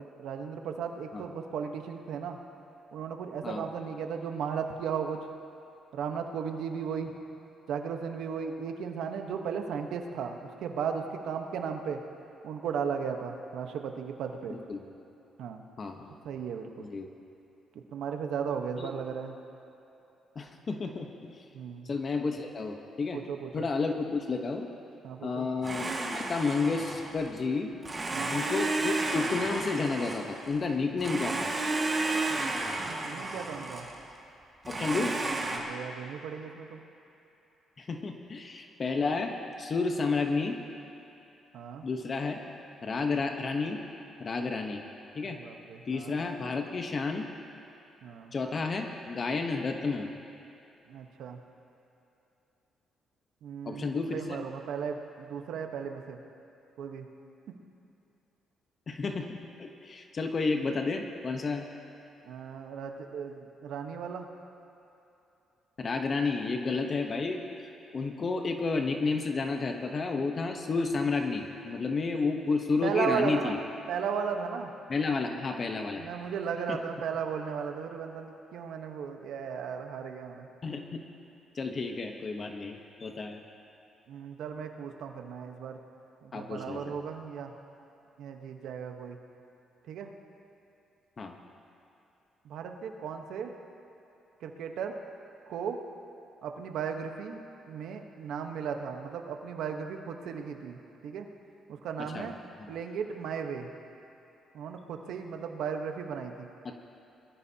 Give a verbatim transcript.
राजेंद्र प्रसाद एक हाँ। तो बस पॉलिटिशियन थे ना, उन्होंने कुछ ऐसा हाँ। काम नहीं किया था जो महारत किया हो कुछ। रामनाथ कोविंद जी भी वही, जाकिर हुसैन भी वही, एक ही इंसान है जो पहले साइंटिस्ट था, उसके बाद उसके काम के नाम पे उनको डाला गया था राष्ट्रपति के पद पे। हाँ हाँ सही है बिल्कुल जी। कि तुम्हारे पे ज्यादा हो गया इस बार लग रहा है। चल मैं पूछ लेता हूँ, ठीक है? पूछो, पूछो। थोड़ा अलग कुछ पूछ लेता हूँ। लता मंगेशकर जी उनको किस उपनाम से जाना जाता था, उनका निकनेम क्या था? क्या था ऑप्शन दो? देनी पड़ेगी इसमें तो। पहला है सुर सम्राज्ञी, हाँ। दूसरा है राग रा, रानी राग रानी, ठीक है? तीसरा है भारत की शान, हाँ। चौथा है गायन रत्न। अच्छा ऑप्शन दो फिर से? पहला है, दूसरा है, पहले में से कोई भी। चल कोई एक बता दे, कौन सा? रानी वाला। राग रानी ये गलत है भाई। उनको एक निकनेम से जाना चाहता था, वो था सुर साम्राज्ञी, मतलब में वो सुरों की रानी थी। पहला वाला था ना? पहला वाला, हाँ पहला वाला। मैं मुझे लग रहा था पहला बोलने वाला था, फिर बंदा क्यों मैंने बोल दिया यार, हार गया मैं। चल ठीक है, कोई बात नहीं, होता है। चल मैं पूछता हूँ, करना है इस बार बराबर होगा या ये जीत जाएगा कोई, ठीक है? हाँ। भारत के कौन से क्रिकेटर को अपनी बायोग्राफी में नाम मिला था, मतलब अपनी बायोग्राफी खुद से लिखी थी, ठीक है? उसका नाम अच्छा। है प्लेइंग इट माय वे। उन्होंने खुद से ही मतलब बायोग्राफी बनाई थी।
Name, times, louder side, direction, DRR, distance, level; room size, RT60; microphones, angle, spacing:
voice 1, 0.0-2.4 2.9-5.2 5.9-7.1 7.7-12.0 12.4-14.6 15.4-15.6 16.2-16.9 17.9-19.3 21.5-21.9 23.1-23.7 25.0-25.5 28.1-28.4 32.8-33.9 34.7-35.1 35.5-36.8 41.5-41.8 45.3-46.2 48.0-48.3 50.9-51.4 53.4-56.2 56.8-57.0 62.2-64.3 72.8-73.5 73.9-74.7 76.0-80.5 84.1-85.8 86.2-87.5 88.2-89.2 89.9-90.1 92.4-93.5 94.4-94.9 95.5-95.8 96.4-97.4 97.7-101.3 101.7-102.3 102.7-103.7 104.5-106.5, right 7 dB, 80° right, 4 dB, 1.1 m, -36 dB
voice 2, 14.5-14.9 15.8-16.1 16.8-17.1 18.8-18.9 20.3-21.4 21.9-23.2 23.5-24.7 25.2-27.7 28.3-31.5 34.7-35.1 37.8-40.6 41.8-42.4 42.8-43.8 44.2-44.8 45.1-45.4 45.9-47.3 48.3-50.1 53.6-54.4 58.9-61.6 65.8-67.4 67.9-73.6 74.9-76.1 76.7-76.8 80.6-81.0 81.5-83.4 86.3-87.0 91.2-91.3 102.0-102.3 102.6-102.8 106.6-106.7, left 4 dB, 40° left, 4 dB, 1.0 m, -31 dB
Domestic sounds home sounds, 25.6-27.3 27.8-30.6 31.0-34.0 34.6-35.6, right 2 dB, 25° right, 2.0 m, -32 dB
21.5 x 14.0 x 2.9 m, 2.8 s
cardioid pair, 90°, 0 cm